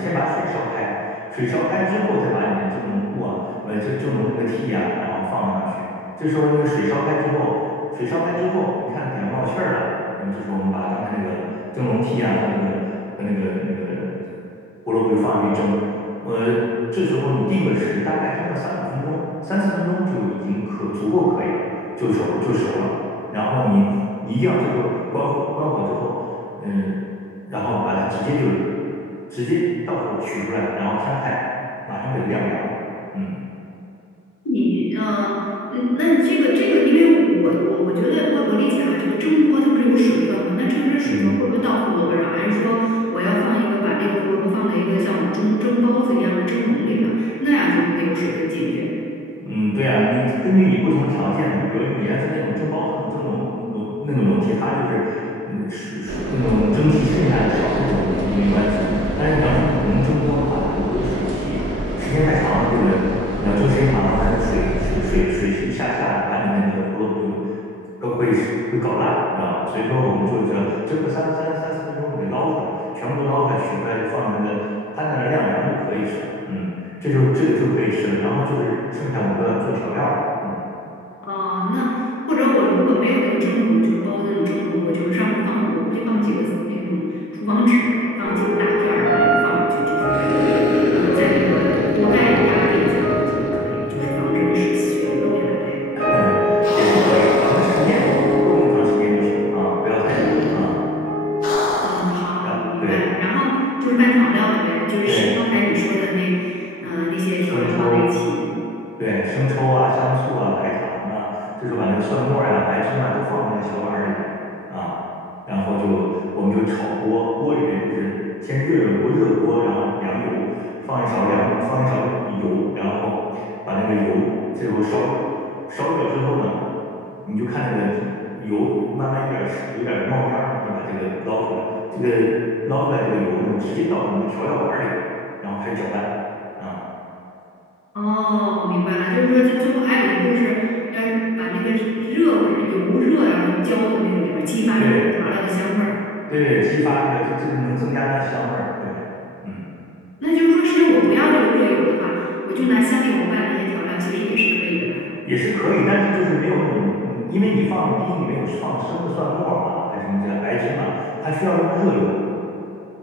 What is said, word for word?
先把水烧开，水烧开之后再把你的蒸笼布啊，呃，就蒸笼那个屉啊，然后放上去。这时候那个水烧开之后，水烧开之后，你看点冒气儿了，那么这时候我们把刚才那个蒸笼屉啊和那个和那个那个胡萝卜放上去蒸，呃，这时候你定个时，大概蒸个三五分钟，三四分钟就已经可足够可以了，就熟就熟了。然后你一定要这个关火关火之后，嗯，然后把它直接就直接到时候取出来，然后摊开，马上就晾凉。嗯。你呃，嗯，那你这个这个，因为我我我觉得我我理解啊，这个蒸锅它不是有水分吗？那这不是水分会不会倒胡萝卜上？还是说我要放一个把这个胡萝卜放在一个像我们蒸蒸包子一样的蒸笼里呢？那样就不会有水分进去。嗯，对啊，你根据你不同条件嘛，比如你要是那种蒸包子、蒸笼笼那种笼屉，它就是嗯是是那种蒸汽剩下的少，这种没关系。但是你要是那种蒸锅的话，有的水汽时间太长了，这个你要蒸时间长了，它的水水水水汽下下，把你的那个胡萝卜都会会搞烂，知道吧？所以说我们就只要蒸个三三三四分钟给捞出来，全部都捞出来，取出来放那个摊在那晾凉就可以吃了。嗯。这就这个就可以吃了，然后就是剩下我们都要做调料了。嗯。哦，那或者我如果没有那个蒸笼，就是包的那种蒸笼，我就是上面放，我可以放几个那种厨房纸，放几个大片儿，然后放进去，就是呃，在那个锅盖里压着一下，就可以，就是防止那水水漏下来呗。嗯，也是可以，反正时间够用长时间就行啊，不要太久啊。嗯，好，明白。然后就是拌调料了呗，就是刚才你说的那。呃，那些调料放在一起，对，生抽啊、香醋啊、白糖啊，就是把那个蒜末呀、白芝麻都放在那个小碗里啊，然后就我们就炒锅，锅里面就是先热热锅，热锅，然后凉油，放一勺凉，放一勺油，然后把那个油这时候烧烧热之后呢，你就看那个油慢慢有点有点冒烟儿，你把这个捞出来，这个捞出来这个油呢，直接倒到那个调料碗里，然后开始搅拌。哦，明白了，就是说，这最后还有一步是要把那个热油热然后浇的那个里面，激发这个调料的香味儿。对，激发这个这能增加它的香味儿。对，嗯。那就是说，是我不要这个热油的话，我就拿香油拌那些调料，其实也是可以的。也是可以，但是就是没有那种，因为你放第一你没有放生的蒜末啊，还是什么这白芝麻，它需要用热油。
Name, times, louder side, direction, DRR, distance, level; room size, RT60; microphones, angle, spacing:
voice 1, 0.0-5.9 6.2-7.6 7.9-9.8 10.2-11.4 11.7-14.2 14.9-16.0 16.2-16.6 16.9-21.6 22.0-22.9 23.3-23.9 24.2-26.1 26.6-27.0 27.5-28.6 29.3-31.4 31.9-32.7 33.1-33.4 41.0-41.4 49.4-67.6 68.0-80.6 95.9-98.1 98.4-100.8 102.3-103.0 105.1-105.3 107.5-108.0 109.0-114.3 114.7-115.0 115.5-118.2 118.4-125.3 125.7-126.6 127.2-131.6 131.9-132.4 132.7-134.9 135.4-136.1 136.6-136.8 144.8-145.0 146.3-149.0 149.4-149.7 155.2-162.0, left 1 dB, 15° left, -9 dB, 0.6 m, -21 dB
voice 2, 34.4-35.4 35.7-48.9 81.3-90.2 90.9-96.3 101.8-108.5 137.9-146.0 150.2-155.1, left 1 dB, 90° left, -5 dB, 0.6 m, -19 dB
sound 1, 56.1-65.2, equal, 60° right, 0.4 m, -24 dB
sound 2, 88.2-101.5, left 1 dB, 65° left, 1.0 m, -21 dB
sound 3, 90.1-94.2 94.5-94.6 96.6-98.6 100.1-100.7 101.4-102.3, left 2 dB, 45° left, 0.3 m, -23 dB
3.3 x 2.6 x 2.6 m, 2.7 s
head